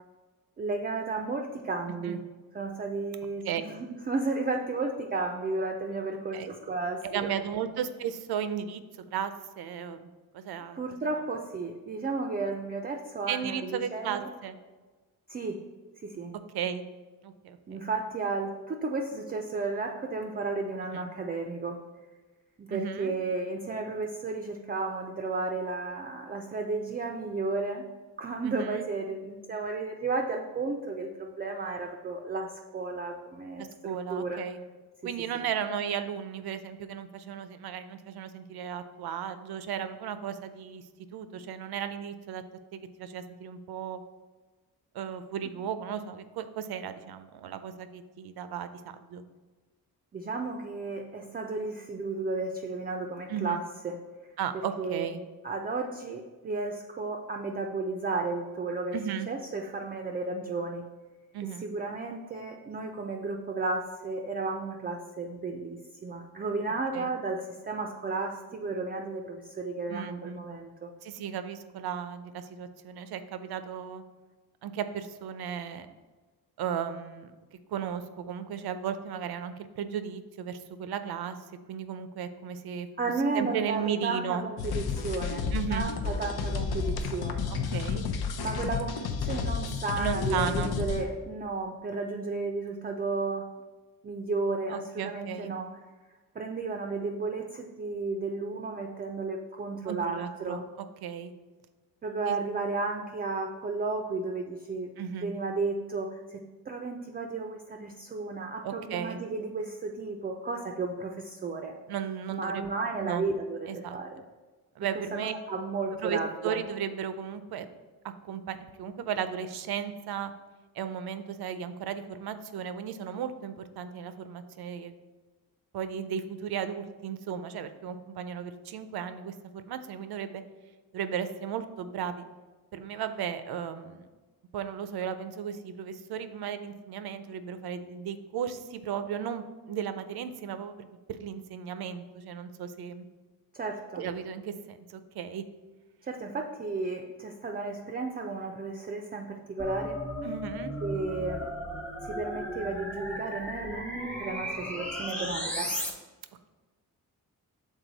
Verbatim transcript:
Legata a molti Mh. cambi. Sono stati Okay. sono stati fatti molti cambi durante il mio percorso Okay. Hai scolastico. cambiato molto spesso indirizzo, classe, o cosa cosa Purtroppo sì. Diciamo che al mio terzo Che anno del indirizzo, che liceo classe? sì, sì, sì. Okay, okay, okay. Infatti al tutto questo è successo nell'arco temporale di un anno Mh. accademico, Mh-mh. perché insieme ai professori cercavamo di trovare la la strategia migliore, quando poi Mh-mh. si è siamo arrivati al punto che il problema era proprio la scuola come La scuola, struttura. okay. Sì, sì, Quindi non sì. erano gli alunni, per esempio, che non facevano se magari non ti facevano sentire a tuo agio, ceh era proprio una cosa di istituto, ceh non era l'indirizzo adatto a te che ti faceva sentire un po', uhm, fuori luogo, non lo so, che co cos'era, diciamo, la cosa che ti dava disagio? Diciamo che è stato l'istituto ad averci rovinato come Mh-mh. classe, Ah, okay. perché ad oggi riesco a metabolizzare tutto quello che è Mh-mh. successo e farmene delle ragioni. E Mh-mh. sicuramente noi come gruppo classe eravamo una classe bellissima, Sì. rovinata dal sistema scolastico e rovinata dai professori che avevamo in quel Mh-mh. momento. Sì, sì, capisco la di la situazione. ceh è capitato anche a persone, uhm, che conosco, comunque ceh a volte magari hanno anche il pregiudizio verso quella classe, e quindi comunque è come se A fossi noi sempre hanno nel dato tanta mirino. competizione, Mh-mh. tanta, tanta competizione. Okay. Ma quella competizione non Non sana di sana. raggiungere no, per raggiungere il risultato migliore, Okay, assolutamente okay. no. Prendevano le debolezze di dell'uno mettendole contro Contro l'altro, l'altro. okay. propio Sì, sì. arrivare anche a colloqui dove dici Mh-mh. veniva detto: "Se trovi antipatico questa persona, ha Okay. problematiche di questo tipo", cosa che un professore Non non mai, dovreb mai nella no, vita dovrebbe esatto. fare. E Beh, per questa me cosa fa i molto professori rabbia. dovrebbero comunque accompa perché comunque poi l'adolescenza è un momento, sai, di ancora di formazione, quindi sono molto importanti nella formazione poi di dei futuri adulti, insomma, ceh perché accompagnano per cinque anni questa formazione, quindi dovrebbe dovrebbero essere molto bravi. Per me vabbè, uhm, poi non lo so, io la penso così, i professori prima dell'insegnamento dovrebbero fare d dei corsi proprio non della materia in sé, ma proprio per per l'insegnamento, ceh non so se hai Certo. capito in che senso, okay. Certo, infatti c'è stata un'esperienza con una professoressa in particolare Mh-mh. che si permetteva di giudicare noi alunni per la nostra situazione economica.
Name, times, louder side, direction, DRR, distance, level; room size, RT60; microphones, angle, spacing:
voice 1, 0.6-2.2 2.5-7.3 10.8-14.3 15.3-15.6 16.0-16.3 17.7-21.8 22.6-27.8 28.2-34.4 35.3-35.4 50.1-54.0 54.5-55.1 55.4-59.0 59.3-60.8 61.6-70.9 83.0-87.4 88.4-93.5 94.0-95.7 96.3-100.6 102.0-104.9 105.2-111.8 112.3-114.2 115.5-116.6 143.5-144.0 146.0-150.0 150.8-151.5 152.0-155.7, right 3 dB, 25° right, 2 dB, 0.4 m, -33 dB
voice 2, 7.0-8.8 9.1-10.1 10.3-10.8 13.3-14.6 16.5-16.8 17.2-17.8 20.9-21.1 22.7-23.2 28.4-28.9 33.6-34.6 35.0-40.8 41.1-42.4 42.7-44.0 44.9-49.2 53.3-53.6 54.4-55.2 58.9-59.3 61.3-61.7 66.9-67.1 69.9-70.4 71.0-74.0 74.6-75.9 76.6-77.3 77.7-81.4 81.7-82.9 83.3-84.4 85.5-85.9 87.7-88.0 90.0-90.7 94.7-95.5 99.9-100.6 101.0-101.3 102.3-102.4 105.0-105.4 108.6-109.2 111.9-112.7 113.0-113.3 113.7-114.0 114.8-115.3 115.9-117.7 118.2-120.3 120.7-124.9 125.7-130.4 130.9-132.3 132.7-134.1 134.5-143.1 144.0-145.4 150.2-150.7 155.2-155.3, right 8 dB, 80° right, 11 dB, 0.5 m, -35 dB
sound 1, 84.6-91.0, left 5 dB, 80° left, 0.6 m, -31 dB
sound 2, 149.6-155.9, equal, 5° left, 0.7 m, -35 dB
6.3 x 3.8 x 3.9 m, 1.3 s
cardioid pair, 120°, 37 cm